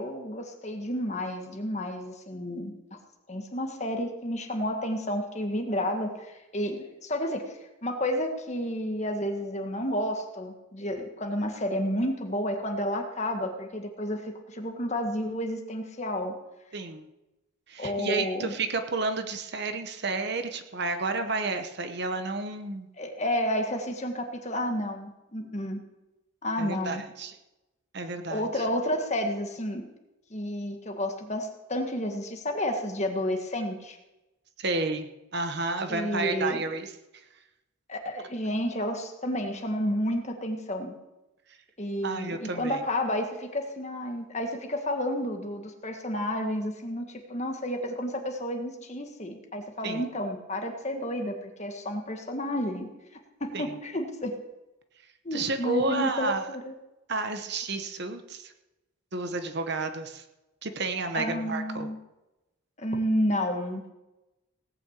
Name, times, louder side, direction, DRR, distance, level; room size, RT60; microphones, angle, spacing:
voice 1, 0.0-3.0 3.3-16.3 17.8-18.5 23.0-25.8 26.4-27.0 28.3-29.9 30.3-34.0 35.9-36.6 37.9-40.9 41.8-54.4 55.2-56.7 61.1-62.0 62.8-63.8, equal, 30° left, 4 dB, 1.6 m, -31 dB
voice 2, 16.7-17.1 17.7-22.9 26.6-27.3 27.9-28.5 34.6-36.9 37.1-37.2 42.0-42.8 49.8-50.0 53.5-53.6 55.3-56.4 57.1-58.5 59.1-60.2 60.6-61.9, right 3 dB, 50° right, 7 dB, 1.0 m, -31 dB
17.5 x 6.1 x 8.2 m, 0.99 s
head